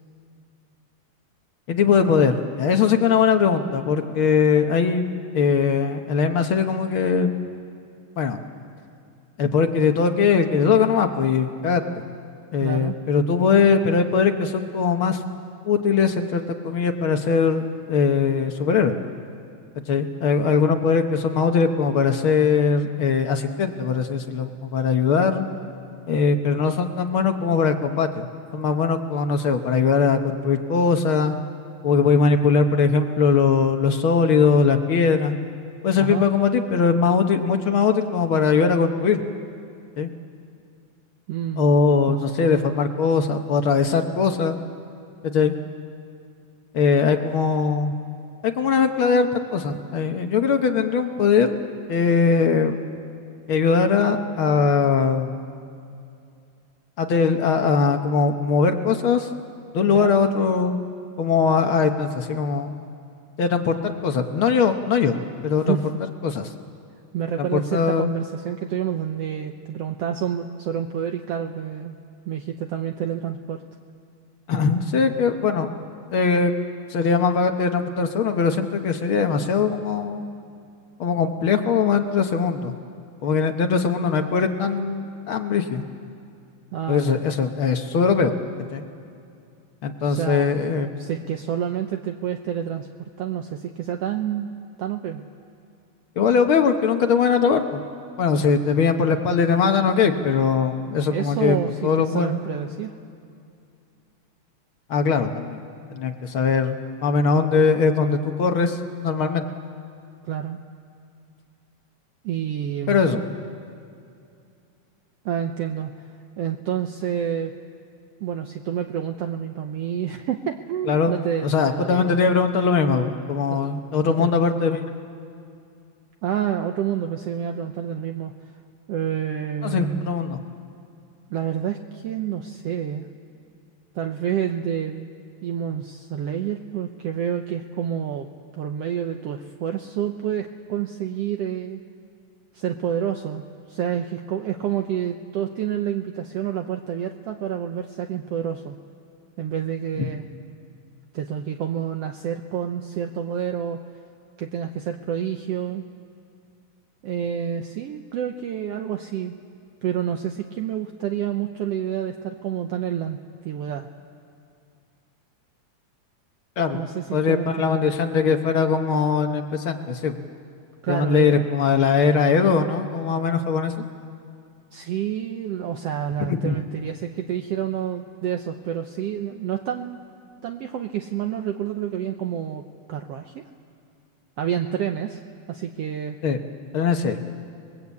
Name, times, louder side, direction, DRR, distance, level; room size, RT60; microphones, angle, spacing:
voice 1, 1.7-5.1 5.3-7.3 8.2-8.4 9.4-12.0 12.5-15.2 15.6-18.9 19.9-25.5 26.1-28.3 28.5-31.3 31.8-35.4 35.8-39.2 40.0-40.1 41.6-44.6 45.2-45.5 46.7-47.9 48.4-51.6 51.9-52.8 53.5-55.3 57.0-59.3 59.7-60.8 61.2-62.7 63.4-65.2 65.4-65.8 66.2-66.5 67.4-68.1 74.5-75.7 76.1-76.5 76.9-80.2 81.0-82.7 83.2-85.8 86.9-88.3 88.7-88.8 89.8-90.9 96.2-97.8 98.2-101.6 101.8-102.3 104.9-105.6 105.9-106.8 107.0-109.4 112.9-113.2 120.9-121.1 121.4-124.8 129.6-130.4 150.0-150.1 166.6-166.8 167.1-170.2 170.9-173.7 176.3-176.6 186.2-186.4 186.7-187.2, left 5 dB, 60° left, 6 dB, 1.4 m, -20 dB
voice 2, 12.6-13.0 35.9-36.3 41.3-41.7 42.1-42.6 59.9-60.1 65.7-65.8 67.1-72.0 72.3-73.6 86.7-87.2 90.0-90.7 91.0-94.5 94.8-95.2 101.1-103.0 110.2-110.6 112.2-113.0 115.2-115.9 116.4-117.5 118.2-122.2 123.5-123.6 124.1-124.3 126.2-128.3 128.9-130.1 131.3-133.1 133.9-135.1 135.4-138.3 138.5-141.8 142.5-148.8 149.4-150.3 151.1-153.8 154.4-155.8 157.0-159.3 159.8-163.9 166.7-167.8 170.8-171.5 174.7-180.0 180.4-182.6 182.9-183.4 184.4-185.2 185.5-186.2, right 9 dB, 70° right, 5 dB, 1.5 m, -28 dB
29.5 x 21.0 x 8.3 m, 2.5 s
omnidirectional pair, 3.6 m